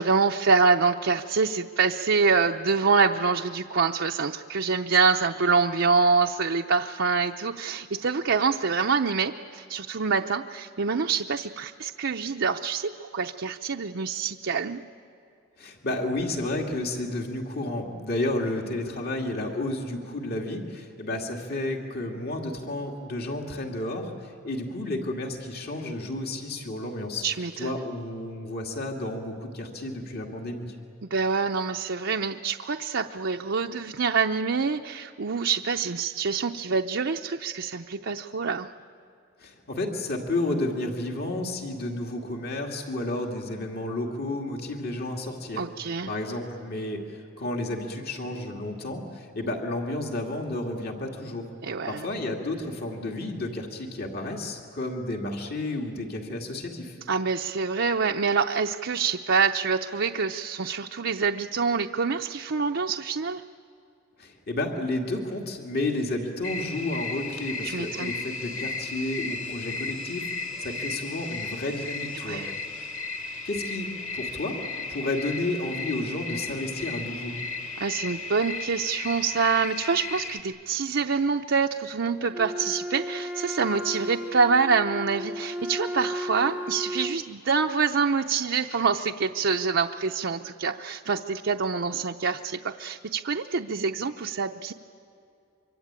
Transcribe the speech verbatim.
vraiment faire là dans le quartier, c'est de passer, heu, devant la boulangerie du coin, tu vois? C'est un truc que j'aime bien, c'est un peu l'ambiance, les parfums et tout et je t'avoue qu'avant, c'était vraiment animé, surtout le matin, mais maintenant, je sais pas, c'est presque vide. Alors tu sais pourquoi le quartier est devenu si calme? Bah, oui, c'est vrai que c'est devenu courant. D'ailleurs, le télétravail et la hausse du coût de la vie, eh bah, ça fait que moins de tren de gens traînent dehors et du coup, les commerces qui changent jouent aussi sur l'ambiance. Tu Tu m'étonnes. vois, on voit ça dans beaucoup de quartiers depuis la pandémie. Ben ouais, non, mais c'est vrai, mais tu crois que ça pourrait redevenir animé ou je sais pas, c'est une situation qui va durer ce truc? Parce que ça me plaît pas trop là. En fait, ça peut redevenir vivant si de nouveaux commerces ou alors des événements locaux motivent les gens à sortir, OK. par exemple. Mais quand les habitudes changent longtemps, eh ben, l'ambiance d'avant ne revient pas toujours. Et ouais. Parfois, il y a d'autres formes de vie, de quartiers qui apparaissent, comme des marchés ou des cafés associatifs. Ah ben c'est vrai, ouais. Mais alors, est-ce que, je sais pas, tu vas trouver que ce sont surtout les habitants ou les commerces qui font l'ambiance au final? Eh ben, les deux comptent, mais les habitants jouent un rôle clé parce Tu que m'étonnes. les fêtes de quartier ou projets collectifs, ça crée souvent une vraie dynamique, tu vois. Ouais. Qu'est-ce qui, pour toi, pourrait donner envie aux gens de s'investir à nouveau? Ah, c'est une bonne question ça. Mais tu vois, je pense que des petits événements peut-être où tout le monde peut participer, ça, ça motiverait pas mal à mon avis. Mais tu vois, parfois, il suffit juste d'un voisin motivé pour lancer quelque chose, j'ai l'impression en tout cas. Enfin, c'était le cas dans mon ancien quartier, quoi. Mais tu connais peut-être des exemples où ça a bien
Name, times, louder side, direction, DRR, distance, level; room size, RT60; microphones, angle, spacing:
voice 1, 0.0-14.8 27.2-27.8 31.1-38.7 45.6-46.1 51.6-52.0 57.1-63.4 67.6-68.1 72.2-72.5 77.8-94.7, right 5 dB, 60° right, 3 dB, 0.7 m, -26 dB
voice 2, 15.6-27.2 27.6-30.7 39.4-45.6 46.1-51.5 51.9-57.0 64.2-72.4 73.4-73.9 74.1-77.3, left 2 dB, 50° left, 1 dB, 2.5 m, -31 dB
sound 1, 66.4-80.4, left 3 dB, 75° left, 2.2 m, -35 dB
Wind instrument woodwind instrument, 82.3-87.2, equal, 5° right, 0.7 m, -34 dB
24.5 x 24.5 x 8.9 m, 2.6 s
head